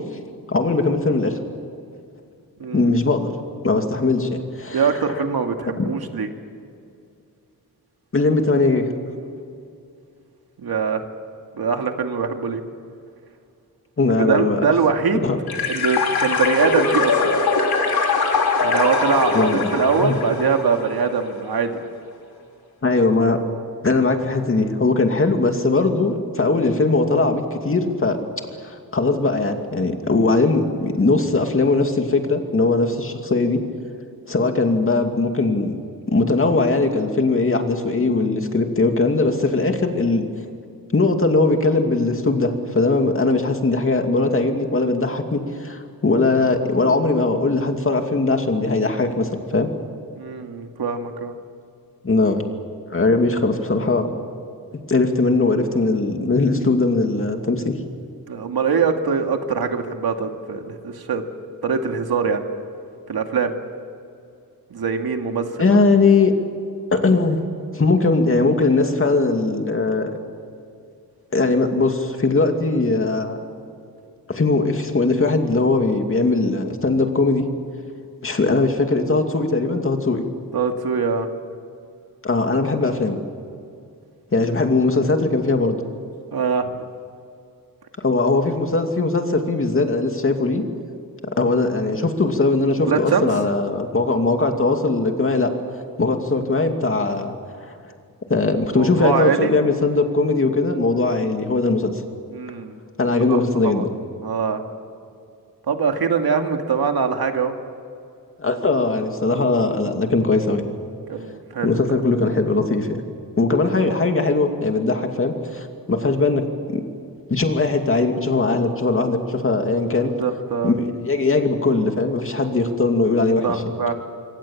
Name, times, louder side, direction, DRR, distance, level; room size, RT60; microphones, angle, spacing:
voice 1, 0.5-1.3 2.7-3.3 3.6-4.9 5.8-5.9 8.1-8.9 14.0-14.8 15.2-15.4 19.3-19.7 20.0-20.2 22.8-23.4 23.8-28.2 28.6-33.6 34.3-35.8 36.1-40.3 40.9-49.7 52.0-52.4 52.9-54.1 54.9-57.7 65.6-66.3 66.9-70.2 71.3-73.4 74.3-77.5 78.2-80.2 82.2-83.2 84.3-85.8 88.0-90.6 91.3-95.5 96.0-97.3 97.6-97.7 98.3-101.9 103.0-103.9 108.4-110.7 111.6-113.0 113.4-116.5 116.7-116.8 117.3-120.1 120.6-123.4, left 3 dB, 35° left, 4 dB, 2.5 m, -20 dB
voice 2, 2.6-2.9 4.7-6.3 10.6-11.0 11.5-12.6 14.1-15.3 15.7-17.2 18.6-21.8 50.2-51.3 58.3-61.2 61.6-62.4 63.1-63.5 64.7-65.8 80.5-81.3 86.3-86.7 92.8-93.3 98.8-99.5 102.3-102.7 103.3-103.8 104.2-104.6 105.7-107.5 111.1-111.8 120.0-120.7 123.4-123.9, right 5 dB, 80° right, 4 dB, 2.4 m, -22 dB
sound 1, 15.5-21.2, left 4 dB, 80° left, 3.8 m, -22 dB
26.0 x 25.0 x 7.4 m, 2.4 s
wide cardioid pair, 165°, 36 cm